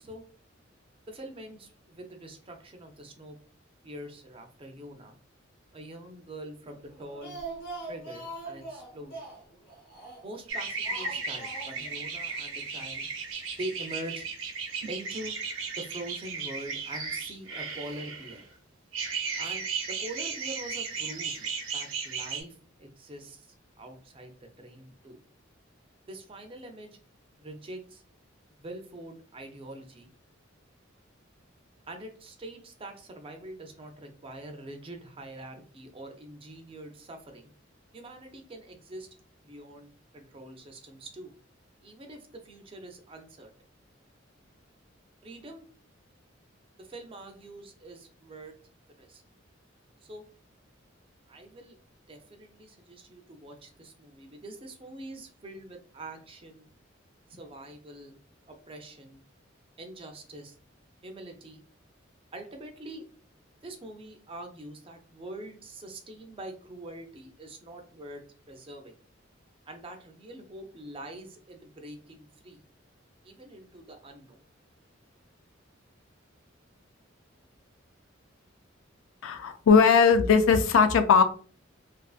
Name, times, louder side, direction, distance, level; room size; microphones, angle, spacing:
voice 1, 1.1-3.4 3.8-5.2 5.7-7.4 7.8-9.2 10.2-13.1 13.6-14.3 14.9-15.4 15.7-18.4 19.4-21.3 21.7-25.2 26.1-26.9 27.4-28.0 28.5-30.1 31.9-37.5 37.9-39.1 39.4-41.3 41.8-43.5 45.2-45.7 46.8-48.5 49.0-49.2 50.0-50.2 51.3-51.8 52.1-56.7 57.3-58.1 58.5-59.2 59.8-60.6 61.0-61.6 62.3-63.1 63.6-68.9 69.7-72.6 73.2-74.4, right 1 dB, 30° right, 0.4 m, -44 dB
Speech, 6.9-10.4 10.8-12.0 12.2-12.3 12.6-12.7, right 2 dB, 50° left, 1.0 m, -42 dB
sound 1, 10.5-18.4 18.9-22.4, right 5 dB, 80° right, 0.6 m, -35 dB
voice 2, 79.2-81.2, left 5 dB, 85° left, 0.4 m, -19 dB
2.5 x 2.5 x 2.3 m
head